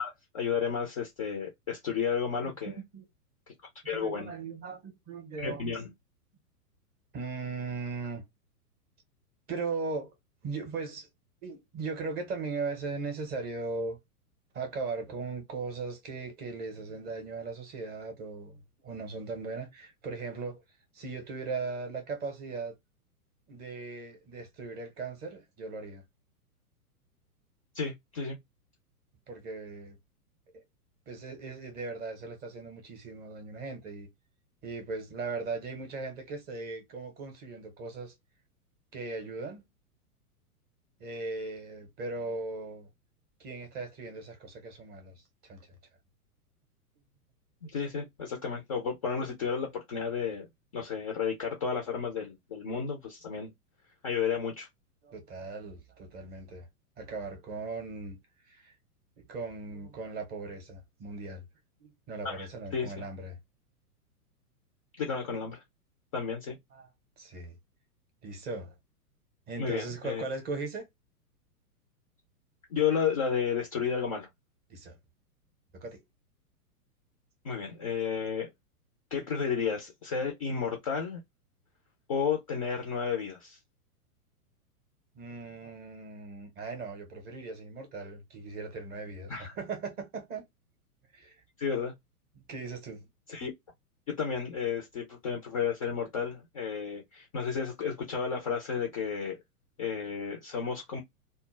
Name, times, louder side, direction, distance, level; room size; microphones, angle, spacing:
voice 1, 0.0-2.8 3.8-4.3 5.4-5.9 27.7-28.4 47.6-50.5 50.7-53.5 54.0-54.7 62.2-62.5 62.7-63.0 65.0-65.6 66.1-66.6 69.6-70.2 72.7-74.3 77.4-78.5 79.1-81.2 82.1-83.6 89.3-89.6 91.6-91.9 93.3-93.5 94.1-99.4 99.8-101.0, left 6 dB, 25° left, 0.3 m, -32 dB
voice 2, 2.4-3.1 3.8-5.6 7.1-8.2 9.5-10.1 10.4-11.1 11.4-14.0 14.5-20.6 20.9-22.8 23.5-26.0 29.3-30.0 30.5-30.6 31.1-34.1 34.6-38.1 38.9-39.6 41.0-42.9 43.4-45.1 45.4-45.7 55.0-56.7 57.0-58.2 58.5-58.7 59.2-61.4 61.8-63.4 66.7-66.9 67.2-67.6 68.2-68.7 69.5-70.9 74.7-75.0 75.7-76.0 85.2-90.4 91.1-91.4 92.5-93.1, right 3 dB, 20° right, 0.7 m, -38 dB
2.2 x 2.0 x 3.0 m
hypercardioid pair, 110°, 46 cm